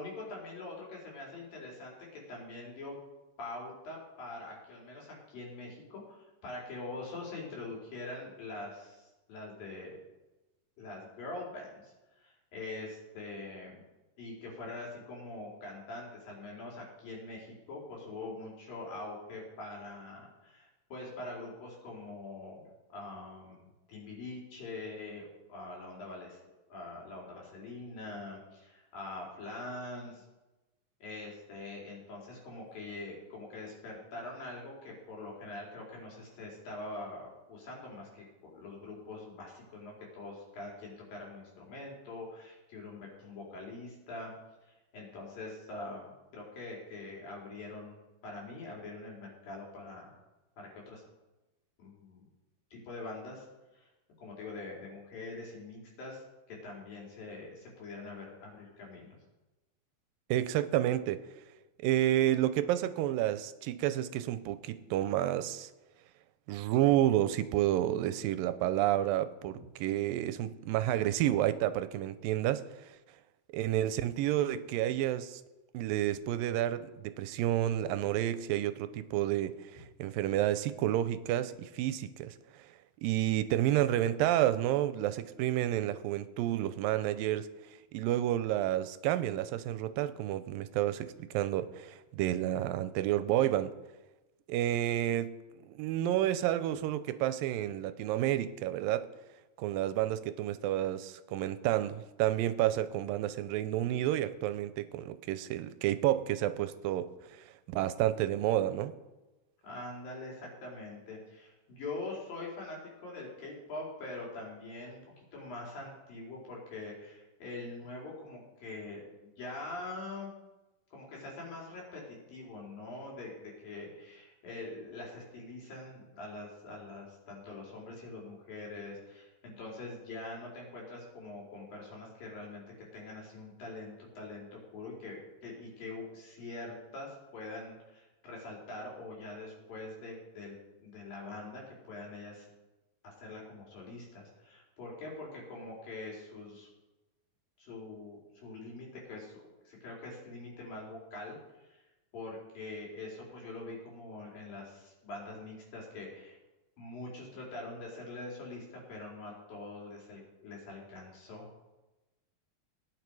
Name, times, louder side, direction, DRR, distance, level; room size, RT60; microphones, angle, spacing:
voice 1, 0.0-3.0 3.4-10.0 10.8-11.9 12.2-13.8 14.2-26.4 26.7-30.2 31.0-44.3 44.9-50.2 50.6-51.0 51.8-52.3 52.7-53.5 53.7-53.9 54.2-56.2 56.5-59.2 109.6-120.3 120.9-132.6 132.9-142.5 143.0-146.7 147.6-151.4 151.6-151.8 152.1-156.4 156.8-161.5, left 2 dB, 75° left, -3 dB, 5.3 m, -44 dB
voice 2, 60.3-61.2 61.8-65.7 66.5-72.6 73.5-75.4 75.7-82.6 83.0-87.5 87.9-93.7 94.5-95.3 95.6-99.1 99.6-108.9, right 13 dB, 85° right, 13 dB, 2.3 m, -30 dB
18.0 x 9.6 x 4.7 m, 1.1 s
omnidirectional pair, 4.1 m